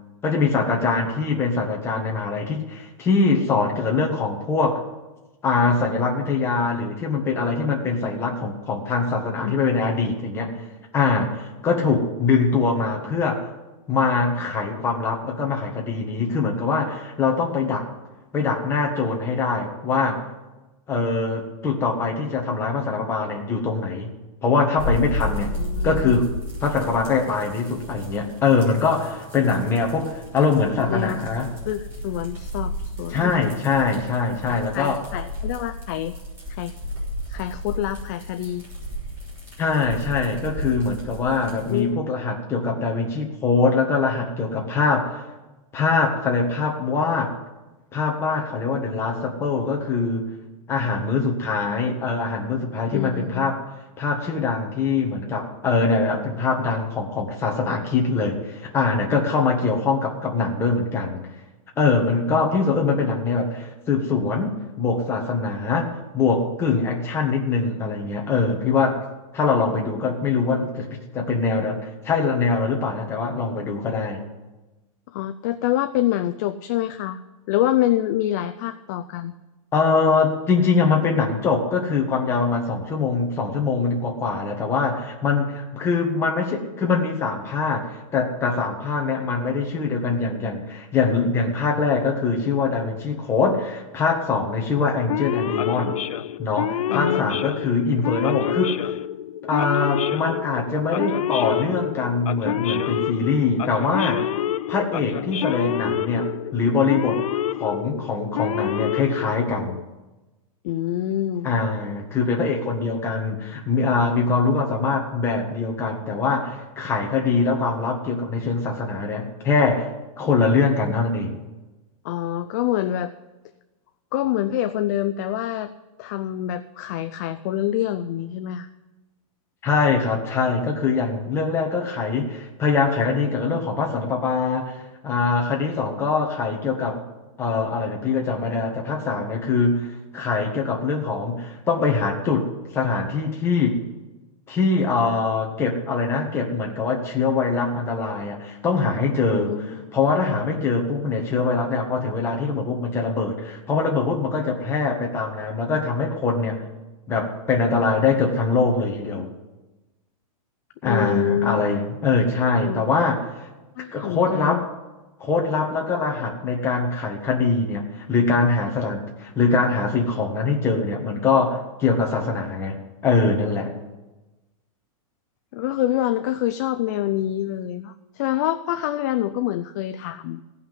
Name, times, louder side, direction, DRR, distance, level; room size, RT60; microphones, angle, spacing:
voice 1, 0.2-4.8 5.4-10.5 10.9-13.5 13.9-17.9 18.3-20.3 20.9-24.1 24.4-25.5 25.8-26.3 26.6-31.5 33.1-35.0 39.6-45.2 45.7-47.3 47.9-50.3 50.7-53.6 54.0-61.3 61.8-69.0 69.3-74.2 79.7-96.0 96.4-98.9 99.4-104.2 104.7-107.2 107.5-109.8 111.4-119.9 120.2-121.4 129.6-137.0 137.4-139.9 140.1-143.8 144.5-149.5 149.9-156.6 157.1-159.3 160.8-163.5 163.9-164.7 165.2-173.7, left 4 dB, 15° left, 0 dB, 1.6 m, -23 dB
sound 1, 24.8-41.8, left 1 dB, 15° right, 4.9 m, -33 dB
voice 2, 25.4-26.2 30.9-31.2 31.7-33.6 34.5-36.1 36.5-36.7 37.3-38.7 41.7-42.0 52.9-53.5 62.3-62.4 75.1-77.2 77.5-79.3 96.9-97.4 110.6-111.5 122.0-123.1 124.1-125.7 126.0-128.7 149.4-150.0 160.8-161.7 162.6-162.9 163.8-164.7 175.5-180.4, left 13 dB, 30° left, 9 dB, 0.4 m, -26 dB
Male speech man speaking / Siren, 95.1-109.8, left 11 dB, 75° left, 0.6 m, -27 dB
16.5 x 5.7 x 9.7 m, 1.1 s
supercardioid pair, 165°, 18 cm